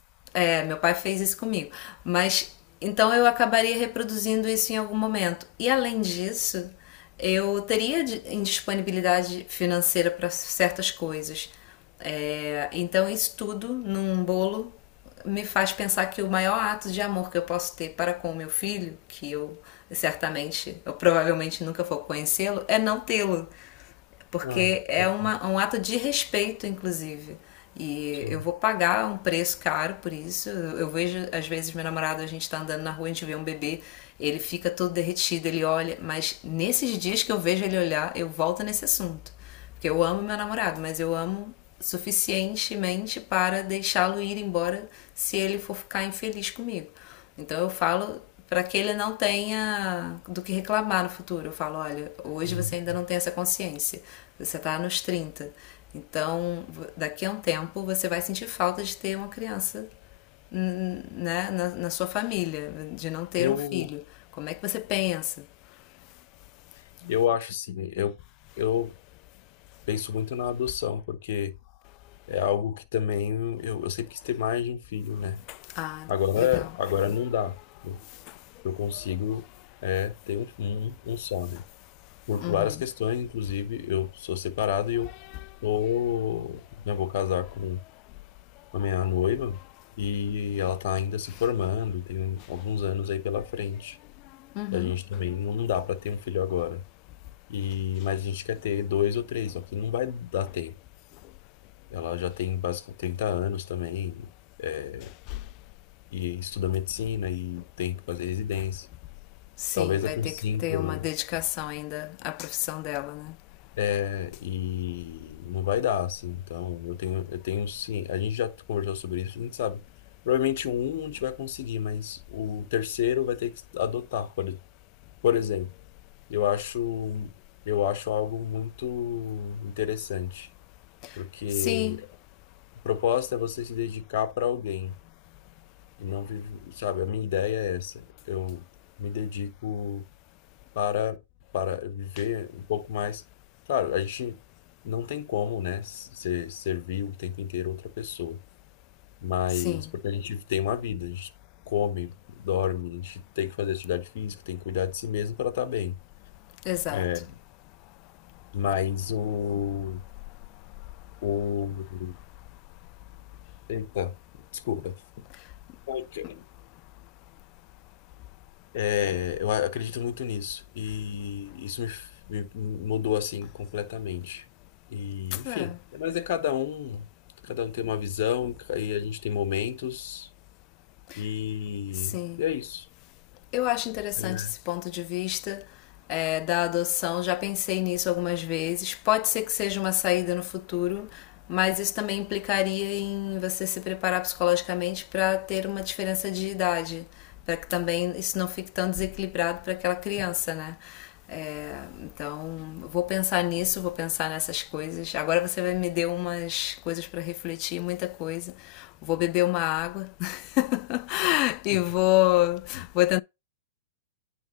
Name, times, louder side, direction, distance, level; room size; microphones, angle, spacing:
voice 1, 0.3-2.5 2.8-6.7 7.2-11.5 12.0-14.7 15.2-18.9 19.2-19.6 20.0-23.5 24.3-27.4 27.8-33.8 34.2-39.2 39.8-41.5 41.9-44.9 45.3-46.9 47.5-48.2 48.5-53.9 54.4-55.5 56.1-59.9 60.5-64.0 64.4-65.3 75.8-76.1 76.4-76.7 82.4-82.8 94.6-94.9 109.7-110.3 110.6-113.3 131.6-132.0 149.6-149.9 156.7-157.1 175.4-175.8 182.1-182.4 183.5-185.6 186.1-191.1 191.5-197.0 197.5-200.7 201.3-208.5 209.1-213.2, left 20 dB, 45° left, 0.4 m, -28 dB
voice 2, 28.1-28.5 52.4-53.0 63.4-63.9 67.0-68.2 68.6-68.9 69.9-71.5 72.3-75.4 76.1-77.6 77.8-78.0 78.6-79.5 79.8-81.6 82.3-85.1 85.6-87.8 88.7-89.6 90.0-94.0 94.7-96.8 97.5-100.7 101.9-104.3 104.6-105.1 106.1-108.9 109.7-111.0 113.8-119.8 120.2-124.6 125.2-125.7 126.3-127.3 127.6-130.5 131.2-132.0 132.8-134.9 136.0-138.6 139.0-140.0 140.7-141.2 141.5-143.2 143.7-144.4 144.8-148.4 149.2-151.3 151.7-156.0 156.9-157.3 158.5-160.0 161.2-162.1 163.7-164.1 164.5-164.9 165.9-166.4 168.7-174.4 174.9-177.1 177.4-180.3 181.2-182.9 184.2-184.5, left 10 dB, 65° left, 1.1 m, -29 dB
9.2 x 3.4 x 5.2 m
hypercardioid pair, 125°, 0 cm